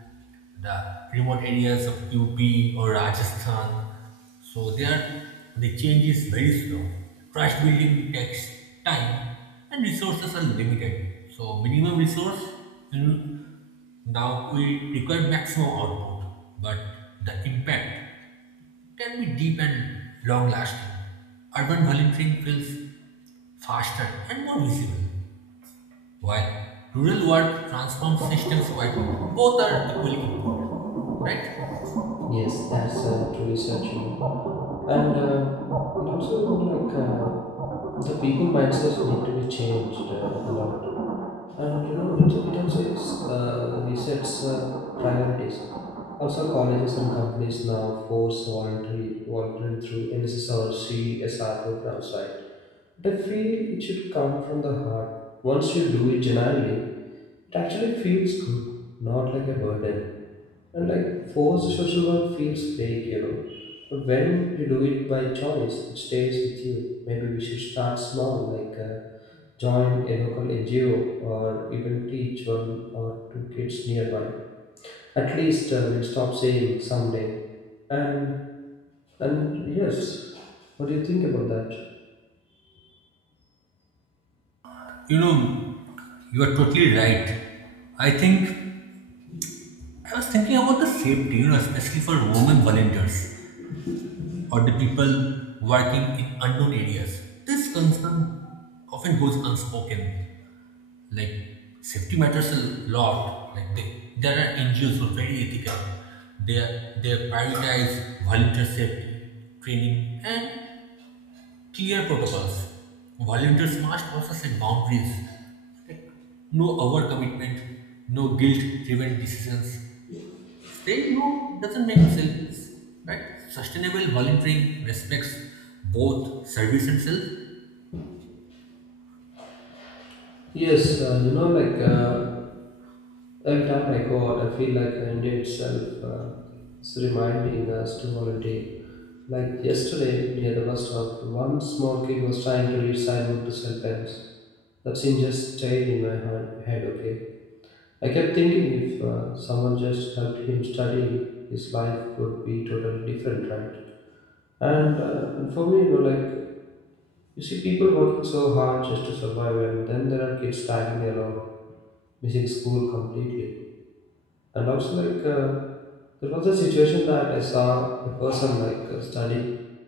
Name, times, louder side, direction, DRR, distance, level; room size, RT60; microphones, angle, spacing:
voice 1, 0.0-32.3 84.6-93.9 94.4-130.6 132.6-133.5 136.3-137.0 138.0-139.4, right 6 dB, 90° right, 4 dB, 0.4 m, -25 dB
sound 1, 28.0-47.2, right 3 dB, 30° right, 0.4 m, -31 dB
voice 2, 32.3-34.2 34.9-35.6 36.0-37.4 38.0-40.9 41.5-44.7 45.0-45.6 46.2-52.3 53.0-55.1 55.4-56.9 57.5-58.6 59.0-60.1 60.7-69.0 69.6-74.4 74.8-77.4 77.9-78.4 79.2-80.5 80.8-81.8 89.3-89.6 93.6-94.5 120.1-120.3 120.6-120.9 121.9-122.1 123.0-123.2 127.9-128.1 129.4-130.2 130.5-132.4 133.4-136.4 136.8-138.7 139.3-144.2 144.8-147.2 148.0-151.2 151.5-153.7 154.6-156.4 157.4-161.4 162.2-163.5 164.5-165.6 166.2-169.4, left 2 dB, 30° left, -2 dB, 0.6 m, -25 dB
4.0 x 2.7 x 3.7 m, 1.2 s
cardioid pair, 90°, 20 cm